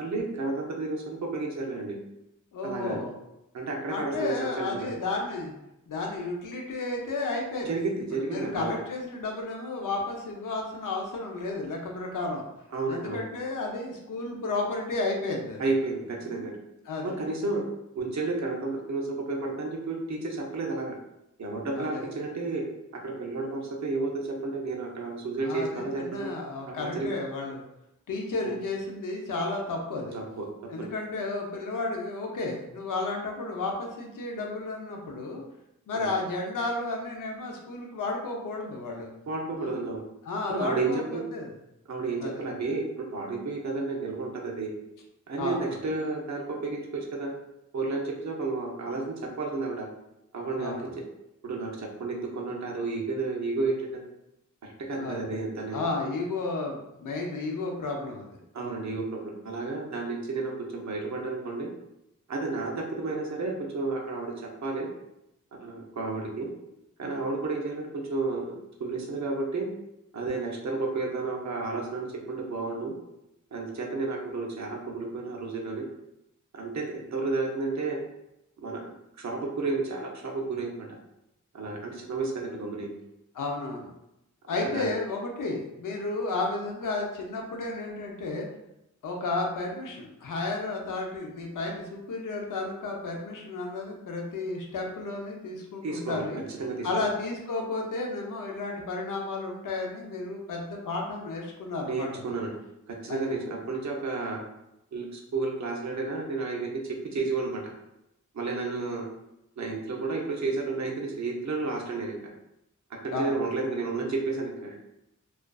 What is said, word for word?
మళ్ళీ గణతంత్ర దినోత్సవానికి ఉపయోగించారులెండి పండగ. ఓహో! అంటే అక్కడే అంటే క్యాన్సెల్ అది చేసేసారనమాట. దాన్ని దాని యుటిలిటీ అయితే అయిపోయింది. జరిగింది. ఇప్పుడు మీరు జరిగిందండి. కలెక్ట్ చేసిన డబ్బులేమో వాపస్ ఇవ్వాల్సిన అవసరం లేదు లెక్క ప్రకారం. అవునండి. అవును. ఎందుకంటే అది స్కూల్ ప్రాపర్టీ అయిపోయిందది. అయిపోయింది. ఖచ్చితంగా. మరి అది. కనీసం వచ్చేడు గణతంత్ర దినోత్సవానికి ఉపయోగపడతాయని చెప్పి టీచర్ చెప్పలేదు అలాగా. ఎవరి డబ్బులు అదే. ఆళ్ళకిచ్చారంటే అక్కడ పిల్లోడి భవిష్యత్తు ఏమవుతదో చెప్పండి. నేను అక్కడ సూసైడ్ ఆ! చేసుకొని నిజంగా చనిపోతాను. ఆహ్, అట్లా కరెక్టే. జరిగింది. వాళ్ళు టీచర్ చేసింది చాలా తప్పది. తప్పు. తప్పండి. ఎందుకంటే పిల్లవాడికి ఓకే. నువ్వు అలాంటప్పుడు వాపస్ ఇచ్చి డబ్బులన్నప్పుడు మరి ఆ హ్మ్. జెండాలు అన్నీనేమో స్కూలుకి వాడుకోకూడదు వాళ్ళు. ఇప్పుడు వాడుకోకూడదండి. అవును. ఆ! మరి ఆవిడేం చెప్పాలి? వాడుకోకపోతే ఆవిడేం అది. చెప్పాలి? అవి ఇప్పుడు పాడైపోయాయి కదండీ! నిల్వుంటదది. అని ఆ! నెక్స్ట్ దానికి ఉపయోగించుకోవచ్చు కదా! పోన్లే అని చెప్పేసి ఒక ఆలోచన చెప్పాల్సిందావిడ. అప్పుడు అంతే అవును. చె ఇప్పుడు నాకు చెప్పకుండా ఎందుకు కొన్నావు అంటే అదో ఈగో‌ది ఈగో ఏంటండి అది? కరెక్ట్ కాదు అది. కదండీ అంతాని. ఆ! ఈగో మెయిన్ ఈగో ప్రాబ్లమ్ అది. అవునండి. Ego problem. అలాగా దాని నుంచి నేను కొంచెం బయటపడ్డాననుకోండి. అది నా తప్పిదమైనా సరే కొంచెం అక్కడ ఆవిడకి చెప్పాలి. ఆహ్, ఆవిడకి. కానీ ఆవిడ కూడా ఏం చేయాలంటే కొంచెం స్కూలిస్తుంది కాబట్టి అదే నెక్స్ట్ దానికి ఉపయోగిద్దామని ఒక ఆలోచన చెప్పుంటే బావుండు. అందుచేత నేను అక్కడ చాలా కుమిలిపోయాను ఆ రోజుల్లోని. అంటే ఎంతవరకు జరుగుతుందంటే మన క్షోభకు గురైంది. చాలా క్షోభకు గురైందన్నమాట. అలాగా అంటే చిన్న వయసు కదండీ గమ్ముని. అవునవును. అయితే అలాగా ఒకటి మీరు ఆ విధంగా చిన్నప్పుడేనేంటంటే ఒక పర్మిషన్ హైర్ అథారిటీ మీ పైన సుపీరియర్ తాలూకా పర్మిషన్ అన్నది ప్రతి స్టెప్‌లోని తీసుకుంటూ తీసుకోవాలి. ఉండాలి. ఖచ్చితంగా అలా తీసుకోవాలి. తీసుకోకపోతేనేమో ఇలాంటి పరిణామాలు ఉంటాయని మీరు పెద్ద పాఠం నేర్చుకున్నారన్నమాట. నేర్చుకున్నానండి. ఖచ్చితంగా అది. నేర్చుకున్నాను. అప్పటి నుంచి ఒక ఈ స్కూల్ క్లాస్ లీడర్‌గా నేను ఇవన్నీ చెప్పి చేసేవాడినన్నమాట. మళ్ళీ నన్ను నైన్త్‌లో కూడా ఎప్పుడో చేశారు. నైన్త్ నుంచి ఎయిత్‌లోనే లాస్ట్ అండి నేనింక. అక్కడి నుంచి నేను అవును. ఉండలేదు. నేను ఉండనని చెప్పేసానింక.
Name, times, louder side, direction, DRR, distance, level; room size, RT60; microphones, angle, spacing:
voice 1, 0.0-2.0 2.6-3.0 3.5-4.9 7.7-8.8 12.7-13.2 15.6-16.6 17.0-17.6 17.9-21.0 21.4-22.6 23.0-26.3 26.7-27.2 28.4-28.6 30.1-30.5 30.8-30.9 36.0-36.1 39.3-40.0 40.5-41.2 41.9-44.7 45.3-47.3 47.7-49.9 50.3-50.8 51.4-54.0 54.6-55.8 58.5-61.7 62.3-64.9 65.6-66.5 67.0-69.7 70.1-72.9 73.5-75.9 76.5-78.0 78.6-78.8 79.2-80.9 81.5-82.9 84.5-84.9 95.8-96.2 96.5-97.1 101.9-102.5 102.9-104.4 104.9-107.6 108.3-109.1 109.6-112.2 113.0-114.7, right 3 dB, 60° right, 0 dB, 0.6 m, -31 dB
voice 2, 2.5-3.1 3.9-5.5 5.9-7.8 8.2-12.4 12.9-15.6 16.2-16.4 16.9-17.2 21.7-22.0 25.4-27.6 28.1-30.2 30.7-35.4 35.9-39.1 39.5-39.8 40.2-41.6 42.2-42.5 45.4-45.8 50.6-50.9 55.0-55.2 55.7-58.9 83.3-83.9 84.5-88.5 89.0-96.4 96.8-102.1 103.1-103.3 113.1-113.4, left 3 dB, 85° left, 1 dB, 0.6 m, -32 dB
2.4 x 2.3 x 2.2 m, 0.85 s
wide cardioid pair, 90°, 31 cm